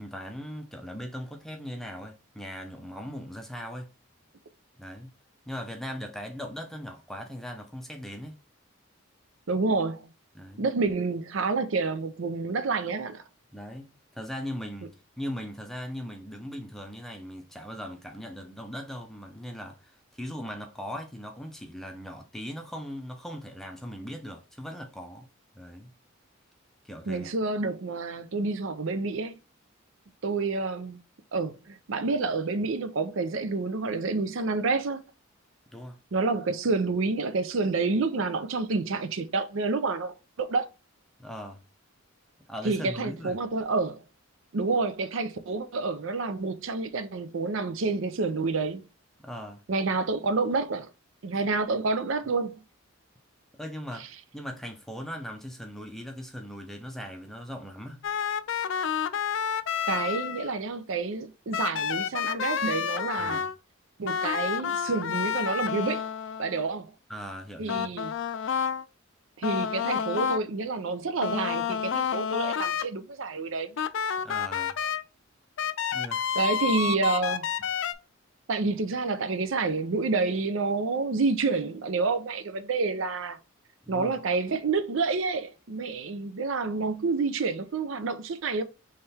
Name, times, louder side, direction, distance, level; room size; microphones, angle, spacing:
voice 1, 0.0-3.9 4.8-5.1 5.5-8.4 10.3-10.7 13.5-25.3 25.5-25.9 26.8-27.3 35.7-36.0 41.2-41.6 42.5-43.4 49.2-49.6 53.5-54.1 54.3-58.1 63.2-63.5 67.1-67.9 74.2-74.8 75.9-76.3 83.8-84.1, equal, ahead, 0.7 m, -39 dB
voice 2, 9.5-10.1 10.6-13.2 27.1-29.3 30.2-31.0 31.3-35.0 36.1-40.7 42.6-44.0 44.5-48.8 49.7-50.9 51.2-52.6 54.0-54.1 59.9-63.4 64.0-66.1 66.4-66.9 67.6-68.1 69.4-73.8 76.4-77.5 78.5-83.4 83.9-88.6, right 3 dB, 65° right, 0.5 m, -28 dB
sound 1, 58.0-60.6 61.5-63.5 64.1-66.7 67.7-68.8 69.4-70.4 71.2-72.8 73.8-75.0 75.6-77.9, left 7 dB, 60° left, 0.4 m, -29 dB
3.7 x 3.3 x 4.2 m
head